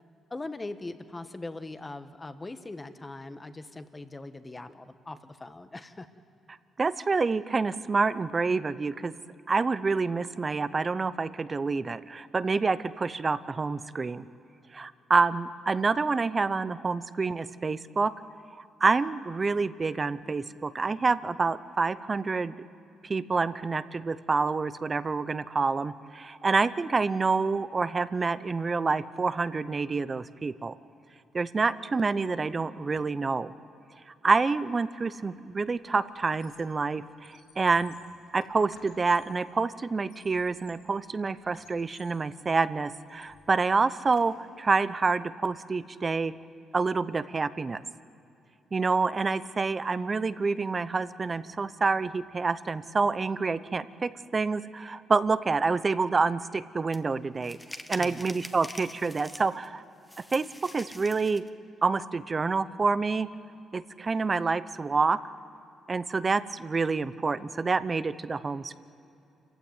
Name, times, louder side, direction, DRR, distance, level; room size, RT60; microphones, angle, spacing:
voice 1, 0.3-6.1 57.9-58.4, left 2 dB, 20° left, 10 dB, 1.2 m, -41 dB
voice 2, 6.8-9.1 9.5-14.2 14.7-18.1 18.8-22.5 23.0-30.8 31.3-33.5 34.2-37.9 38.3-46.3 46.7-47.8 48.7-57.6 57.9-59.8 60.2-61.4 61.8-63.3 63.7-65.2 65.9-68.8, right 4 dB, 30° right, 15 dB, 0.7 m, -27 dB
Squeak, 35.0-35.3 35.6-36.8 37.1-39.4 39.9-40.9 41.3-42.2 42.7-44.3, left 4 dB, 80° left, 7.6 m, -59 dB
sound 1, 56.9-57.0 57.4-59.7 60.1-61.5, left 1 dB, 5° left, 1.1 m, -44 dB
27.0 x 15.5 x 9.4 m, 2.8 s
cardioid pair, 90°, 0 cm